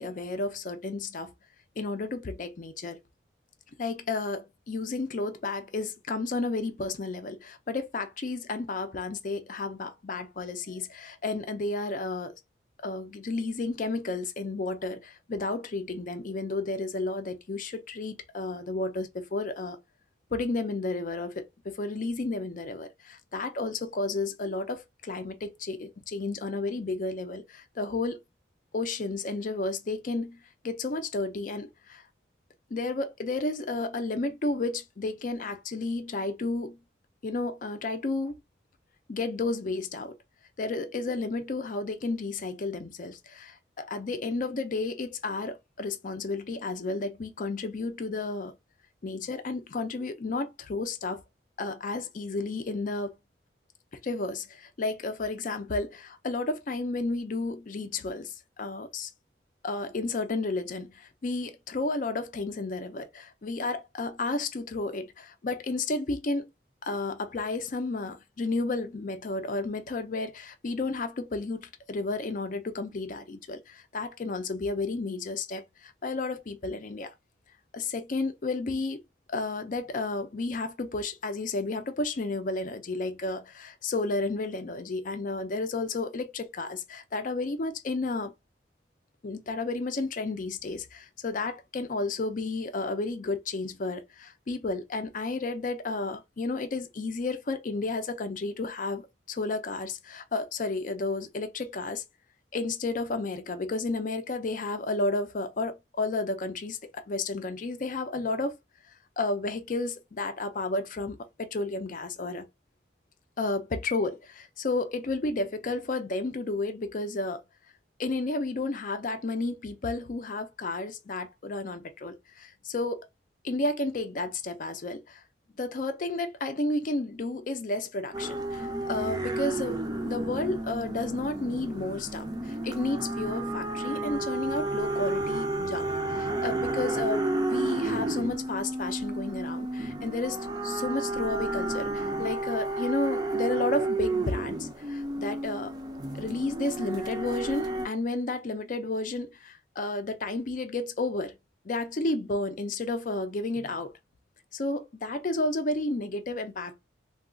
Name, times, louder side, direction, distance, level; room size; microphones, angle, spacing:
voice 1, 0.0-1.3 1.8-3.0 3.8-12.3 12.8-19.8 20.3-28.2 28.7-30.4 30.6-32.0 32.7-36.8 37.2-38.4 39.1-40.1 40.6-48.5 49.0-51.2 51.6-53.2 54.0-59.1 59.6-66.5 66.8-77.1 77.7-79.0 79.3-88.3 89.2-102.0 102.5-108.6 109.2-112.5 113.4-117.4 118.0-123.0 123.4-125.2 125.6-129.8 130.1-145.7 146.1-151.4 151.6-153.9 154.5-156.8, left 3 dB, 45° left, 0.5 m, -32 dB
sound 1, 128.1-147.9, right 2 dB, 25° right, 0.4 m, -31 dB
2.3 x 2.3 x 3.6 m
head